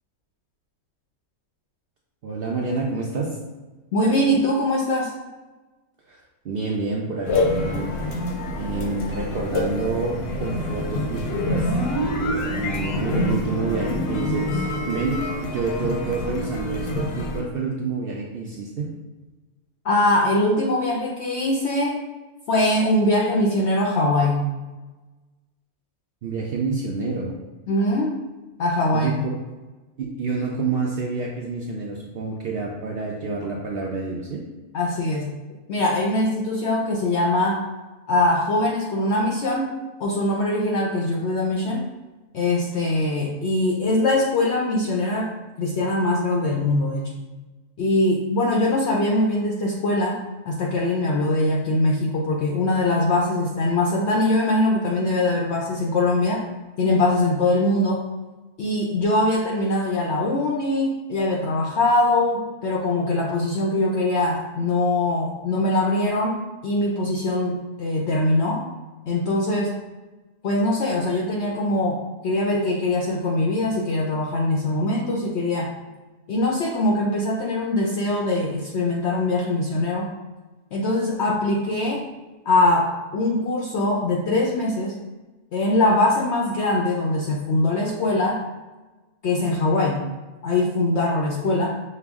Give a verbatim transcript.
Hola Mariana, ¿cómo estás? Muy bien, ¿y tú cómo estás? Bien, bien, por aquí eh, recordando con fotos viejas el último viaje que hice. Pues, ven, yo, yo, yo revisando esto, ¿tú ¿cuál fue el último viaje que hiciste? Ah, el último viaje que hice fue un viaje misionero a Hawái. Un viaje misionero. Ujú. A Oye, Hawái. po- y, y uno cómo hace viajes misioneros, supongo que era para llevar la palabra de Dios, ¿sí? Así es. Mira, hay una institución que se llama ah, Jóvenes con una Misión, o su nombre original que es Youth with a Mission. Este, y es la escuela misionera cristiana más grande del mundo, de hecho. Y bueno, yo no sabía muy bien de esta escuela hasta que alguien me habló de ella aquí en México, porque una de las bases está en Mazatlán y yo me imagino que también debe de haber bases en Colombia, tienen bases en todo el mundo. Y yo había terminado ya la uni, ya había trabajado, pero como que la posición que yo quería no, no me la abrieron y mi posición eh, terminó. Entonces, pues no sé, o sea, yo tenía como, quería ver qué quería hacer con mi vida, si quería trabajar en ese momento, si quería y no sé, como que empecé a tener un deseo de experimentar un viaje misionero. Entonces apliqué a un curso de tres meses en la base más grande donde se fundó la escuela, que es en Hawái. Ahí fundaron la escuela.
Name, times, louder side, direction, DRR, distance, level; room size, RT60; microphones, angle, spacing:
voice 1, 2.2-3.4 6.1-6.2 6.4-7.9 8.5-11.7 12.5-18.9 26.2-27.3 28.9-29.4 30.0-34.4, right 3 dB, 80° right, -1 dB, 0.5 m, -28 dB
voice 2, 3.9-5.1 7.3-7.5 9.5-9.6 19.8-22.0 22.5-24.4 27.7-28.2 28.6-29.1 34.7-35.3 35.7-37.6 38.1-39.7 40.0-41.9 42.3-47.1 47.8-56.4 56.8-58.0 58.6-68.6 69.1-69.7 70.4-75.7 76.3-80.1 80.7-82.0 82.5-85.0 85.5-88.4 89.2-90.0 90.4-91.7, left 2 dB, 70° left, -2 dB, 0.6 m, -22 dB
sound 1, 7.2-17.4, equal, 85° left, 1.2 m, -27 dB
5.6 x 2.0 x 3.5 m, 1.2 s
omnidirectional pair, 1.5 m